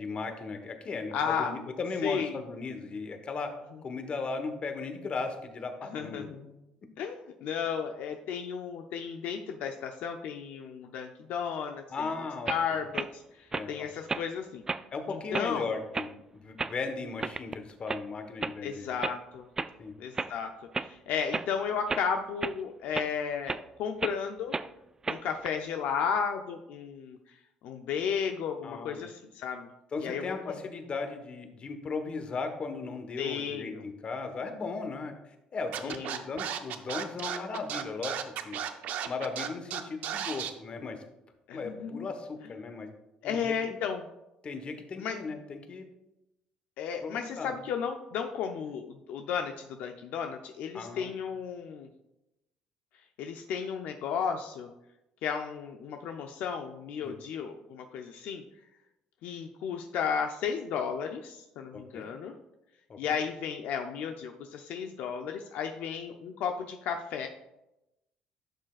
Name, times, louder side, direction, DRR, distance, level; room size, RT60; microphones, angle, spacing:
voice 1, 0.0-3.5 3.8-6.3 11.9-12.8 13.5-13.9 14.9-18.9 19.8-19.9 28.6-29.0 29.9-38.2 38.4-38.6 39.0-41.0 41.5-42.9 43.2-43.8 44.4-45.8 47.0-47.5 50.7-51.1 57.0-57.2 61.7-62.1 62.9-63.0, left 4 dB, 40° left, 7 dB, 1.2 m, -37 dB
voice 2, 1.1-1.5 2.0-2.4 5.9-6.6 7.0-12.1 12.5-14.6 15.1-15.7 18.6-19.5 20.0-20.5 20.8-24.6 25.1-27.2 27.6-29.7 30.0-30.5 33.2-33.8 35.8-36.2 41.5-42.1 43.2-44.1 45.0-45.2 46.8-51.9 53.2-54.7 55.2-58.4 59.2-62.3 63.0-67.3, left 7 dB, 75° left, 5 dB, 0.6 m, -34 dB
sound 1, 12.5-12.6 12.9-13.1 13.5-13.7 14.1-14.3 14.7-14.8 15.3-15.5 15.9-16.1 16.6-16.8 17.2-17.6 17.9-18.0 18.4-18.5 19.0-19.2 19.6-19.7 20.1-20.3 20.7-20.9 21.3-21.5 21.9-22.0 22.4-22.5 22.9-23.1 23.5-23.6 24.0-24.1 24.5-24.7 25.0-25.5, right 4 dB, 25° right, 0.3 m, -32 dB
Scratching (performance technique), 35.7-40.5, right 9 dB, 75° right, 0.6 m, -34 dB
11.5 x 6.4 x 2.4 m, 0.91 s
cardioid pair, 95°, 3 cm